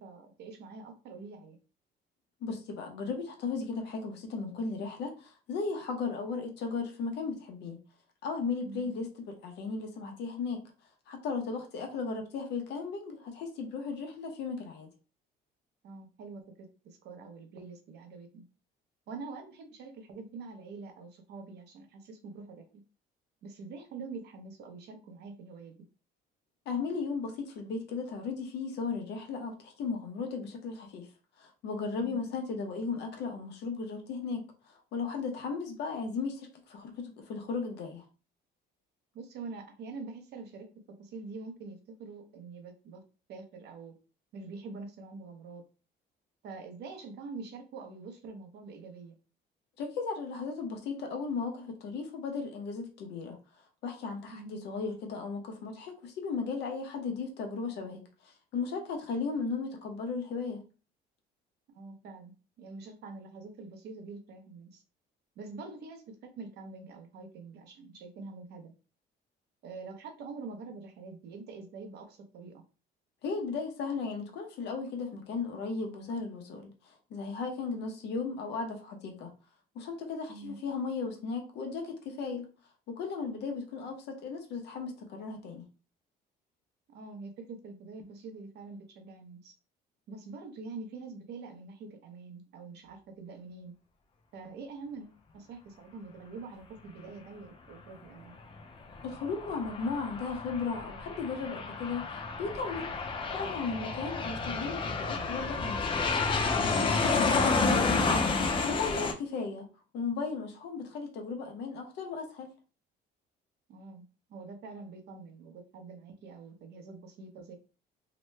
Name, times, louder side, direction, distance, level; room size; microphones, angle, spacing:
voice 1, 0.0-1.6 8.6-8.9 15.8-18.4 19.1-22.8 23.4-25.7 32.0-32.2 39.1-40.7 41.0-43.0 43.3-43.9 44.3-45.6 46.4-49.1 54.3-54.6 61.7-64.8 65.4-68.7 69.6-72.6 80.3-80.6 86.9-89.5 90.1-93.7 94.3-98.3 113.7-114.0 114.3-117.5, right 4 dB, 65° right, 0.8 m, -45 dB
voice 2, 2.4-7.8 8.2-10.7 11.1-14.9 26.7-31.1 31.4-38.1 49.8-53.4 53.8-60.6 73.2-79.3 79.7-82.5 82.9-85.6 99.0-102.1 102.4-102.9 103.3-108.2 108.6-109.7 109.9-112.5, left 4 dB, 70° left, 0.8 m, -36 dB
Aircraft, 98.9-109.1, left 4 dB, 25° left, 0.4 m, -30 dB
2.9 x 2.1 x 3.1 m
cardioid pair, 145°, 19 cm